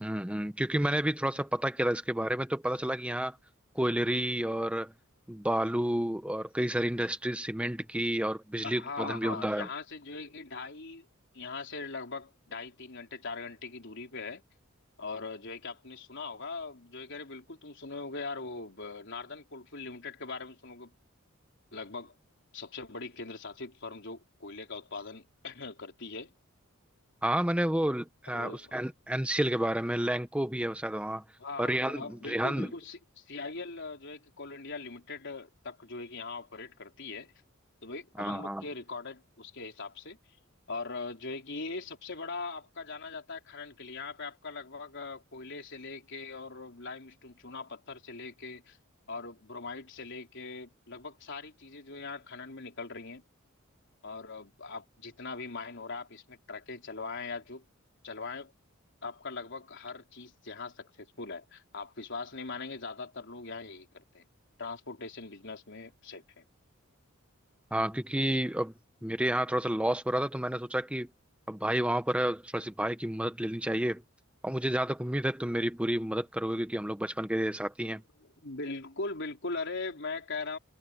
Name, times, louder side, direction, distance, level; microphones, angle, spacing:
voice 1, 0.0-3.4 3.7-4.9 5.3-9.7 27.2-31.2 31.6-32.7 38.2-38.6 67.7-68.7 69.0-71.1 71.5-74.0 74.4-78.0, right 1 dB, 5° right, 0.7 m, -30 dB
voice 2, 8.6-11.1 11.3-14.4 15.0-20.9 21.7-22.2 22.5-26.3 28.3-28.8 31.4-37.3 37.8-40.2 40.7-48.8 49.1-53.2 54.0-57.6 58.0-58.5 59.0-64.2 64.6-66.4 78.4-80.6, left 3 dB, 60° left, 4.1 m, -41 dB
head